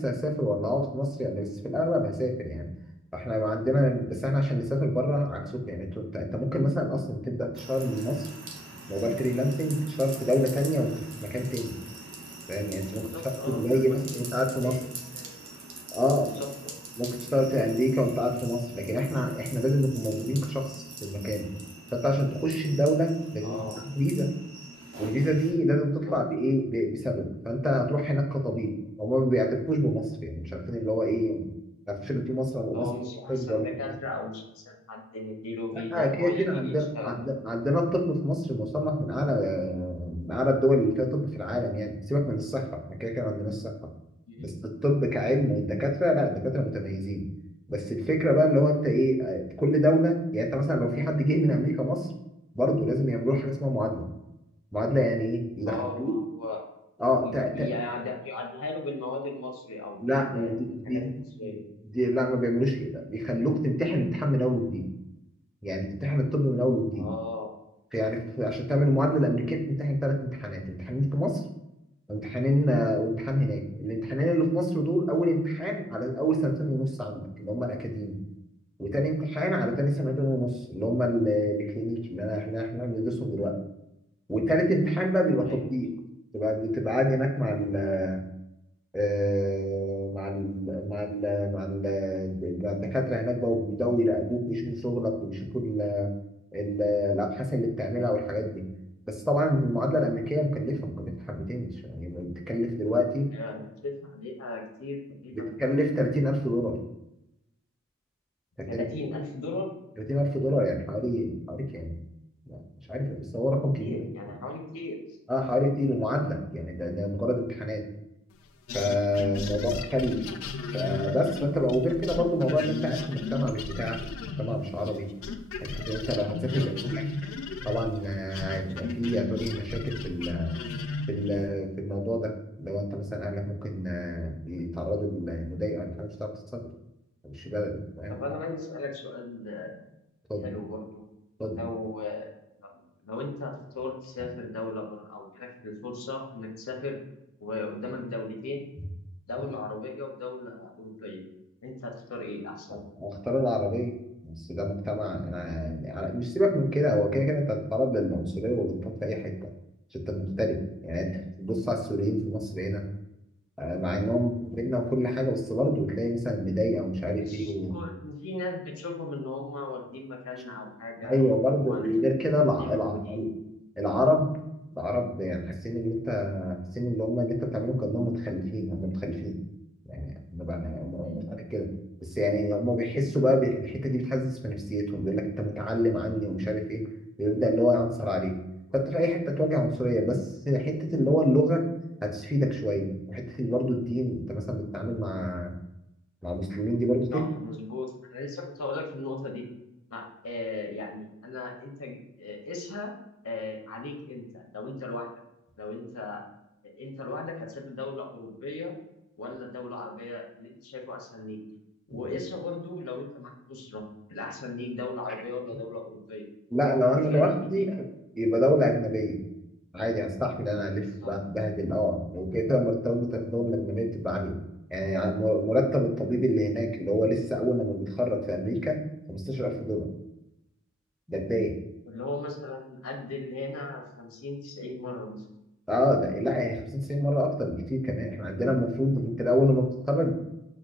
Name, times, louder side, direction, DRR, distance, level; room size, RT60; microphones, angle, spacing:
voice 1, 0.0-2.7 3.1-8.3 8.9-11.8 12.5-13.1 13.5-14.8 15.9-16.3 17.0-21.5 21.9-23.6 23.9-24.3 25.0-31.5 31.9-32.9 33.3-33.7 35.7-43.7 44.4-47.3 47.7-52.1 52.5-54.1 54.7-56.1 57.0-57.7 60.0-61.1 61.4-61.6 61.9-64.9 65.6-67.1 67.9-71.4 72.1-78.2 78.8-83.5 84.3-85.9 86.3-88.2 88.9-96.1 96.5-98.7 99.1-103.3 105.3-106.8 108.6-108.8 110.1-112.0 112.5-112.6 112.9-114.0 115.3-117.9 118.7-120.2 120.7-124.0 124.4-125.1 125.6-127.0 127.6-130.5 131.1-132.3 132.6-136.7 137.2-138.2 140.3-140.5 141.4-141.6 153.0-153.9 154.2-159.5 159.9-162.8 163.6-167.8 171.0-173.3 173.8-174.3 174.7-179.4 179.9-181.2 181.5-181.7 182.0-186.8 187.2-188.4 188.7-191.7 192.0-195.5 196.2-197.3 211.9-212.0 216.5-217.9 218.2-219.2 219.7-224.4 224.7-228.8 229.1-229.9 231.1-231.5 235.7-240.1, equal, ahead, 0 dB, 0.5 m, -27 dB
sound 1, 7.5-25.5, right 3 dB, 60° right, 0.7 m, -44 dB
voice 2, 12.9-14.2 14.6-14.8 15.1-15.4 16.1-16.8 23.4-23.8 26.0-26.2 32.7-37.2 44.3-44.6 55.7-56.6 57.2-61.0 61.4-61.6 67.0-67.5 85.4-85.9 103.3-105.5 108.7-109.7 113.8-115.0 119.5-119.8 126.5-126.9 138.1-139.8 140.4-141.0 141.5-142.3 142.6-147.0 147.4-148.7 149.3-151.2 151.6-152.9 161.0-161.2 167.2-172.2 172.6-173.3 181.0-181.3 188.5-188.6 197.1-199.5 199.9-202.9 203.2-205.1 205.6-206.2 206.6-208.8 209.2-211.4 211.9-213.8 214.1-216.3 216.9-217.7 220.8-221.2 231.9-235.2 239.0-239.1, left 3 dB, 90° left, 2 dB, 0.7 m, -37 dB
sound 2, 118.7-125.0 125.2-131.5, left 4 dB, 70° left, 0.3 m, -35 dB
6.2 x 2.2 x 2.4 m, 0.85 s
head